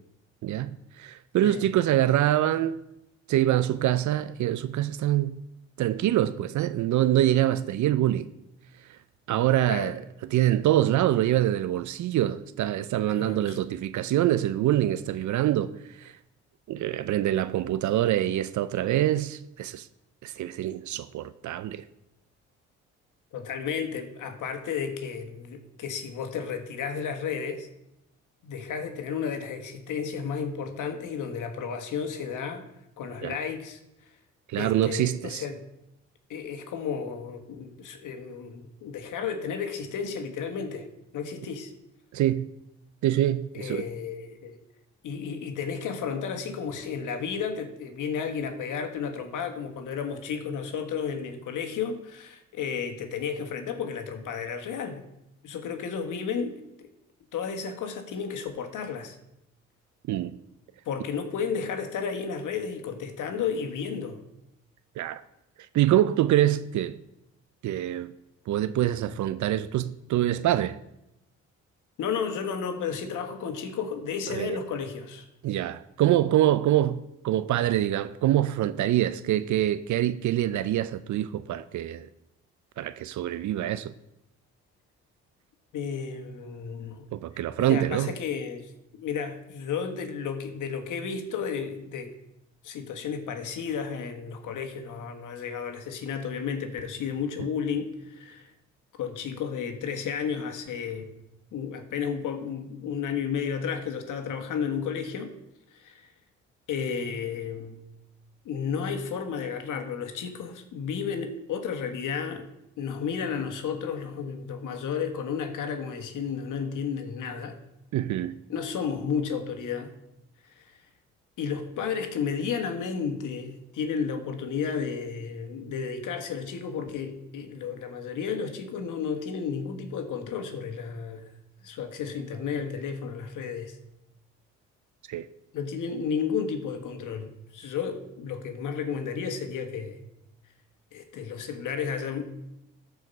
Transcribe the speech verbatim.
¿ya? Pero esos chicos agarraban, se iban a su casa y en su casa estaban tranquilos, pues, ¿eh? No, no llegaba hasta ahí el bullying. Ahora lo tienen en todos lados, lo llevan en el bolsillo, está, está mandándoles notificaciones, el bullying está vibrando, eh, prende la computadora y está otra vez. Eso es, es- debe ser insoportable. Totalmente. Aparte de que, que si vos te retirás de las redes, dejás de tener una de las existencias más importantes y donde la aprobación se da con los Claro, likes. claro, no Este, o sea, existes. e- es como eh, dejar de tener existencia literalmente. No existís. Sí, sí, sí, eso. Eh, y, y- y tenés que afrontar así como si en la vida te, te viene alguien a pegarte una trompada, como cuando éramos chicos nosotros en el colegio, eh, te tenías que enfrentar porque la trompada era real. Yo creo que ellos viven, todas esas cosas tienen que soportarlas, Mm, porque no pueden dejar de estar ahí en las redes y contestando y viendo. claro. ¿Y cómo tú crees que, que puede- puedes afrontar eso? Tú, tú eres padre. No, no, yo no, no, pero sí trabajo con chicos de esa edad en los colegios. Ya, ¿cómo, cómo, cómo, como padre, digamos, cómo afrontarías? ¿Qué, qué, qué, harí- qué le darías a tu hijo para que, para que sobreviva a eso? Eh, O para que lo afronte, Mira, ¿no? pasa que, mira, yo de lo que, de lo que he visto de, de situaciones parecidas en los colegios, no, no ha llegado al asesinato obviamente, pero sí de mucho bullying con chicos de trece años hace un- apenas un, po- un- un año y medio atrás que yo estaba trabajando en un colegio. eh, no hay forma de agarrarlo. Los chicos viven otra realidad, nos miran a nosotros, los, los mayores, con una cara como diciendo no entienden nada, Ujú. no somos mucha autoridad. Y los padres que medianamente tienen la oportunidad de, de dedicarse a los chicos, porque eh, lo- la mayoría de los chicos no, no tienen ningún tipo de control sobre la- su acceso a Internet, al teléfono, a las redes. Sí. No tienen ningún tipo de control. Yo lo que más recomendaría sería que este, los celulares hayan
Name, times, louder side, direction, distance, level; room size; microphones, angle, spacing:
voice 1, 0.4-2.8 3.3-5.3 5.8-8.3 8.8-9.0 9.3-10.0 10.3-16.2 16.7-19.9 20.2-21.9 33.2-33.4 34.5-35.4 42.1-42.5 43.0-43.8 60.1-60.4 65.0-65.2 65.6-67.0 67.6-68.1 68.5-70.8 74.3-74.6 75.4-82.1 82.8-83.9 87.1-88.1 117.9-118.4 135.1-135.3, right 13 dB, 65° right, 0.6 m, -25 dB
voice 2, 13.1-13.6 23.3-27.7 28.4-32.6 33.0-33.8 34.6-35.6 36.3-40.9 41.1-41.7 43.5-44.6 45.0-55.0 55.4-56.6 57.3-59.2 60.8-64.2 72.0-75.3 85.7-87.0 87.6-92.1 92.6-98.5 99.0-101.1 101.5-105.3 105.7-106.1 106.7-107.8 108.4-112.5 112.8-117.6 118.5-119.9 120.4-120.8 121.4-131.3 131.6-133.8 135.5-140.0 140.9-142.2, left 6 dB, 70° left, 1.5 m, -32 dB
13.5 x 4.8 x 5.4 m
supercardioid pair, 60°, 32 cm